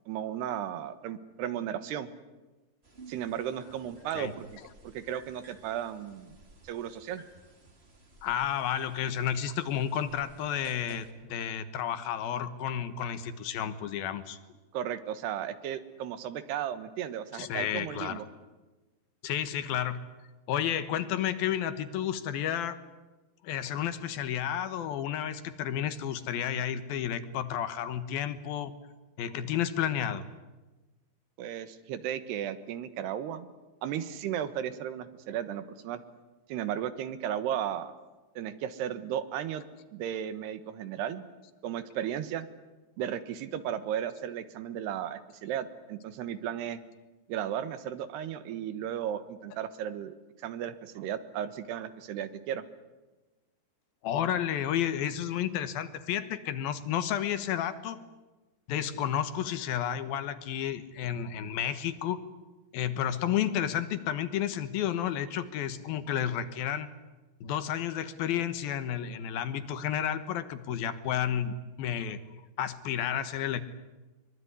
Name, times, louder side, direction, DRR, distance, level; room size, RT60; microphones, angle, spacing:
voice 1, 0.1-2.1 3.1-4.5 4.8-6.4 6.6-7.2 14.7-18.3 31.4-33.5 33.8-36.0 36.5-37.9 38.4-39.7 39.9-41.3 41.6-42.5 43.0-46.8 47.3-52.6, right 10 dB, 90° right, 12 dB, 3.5 m, -35 dB
sound 1, 2.8-11.1, right 3 dB, 20° right, 2.3 m, -55 dB
voice 2, 8.2-14.4 17.3-18.2 19.2-20.0 20.5-22.8 23.4-28.7 29.2-30.2 54.0-58.0 58.7-62.2 62.7-66.9 67.4-72.2 72.6-73.6, left 9 dB, 70° left, 12 dB, 2.9 m, -31 dB
23.5 x 23.0 x 9.7 m, 1.2 s
omnidirectional pair, 4.6 m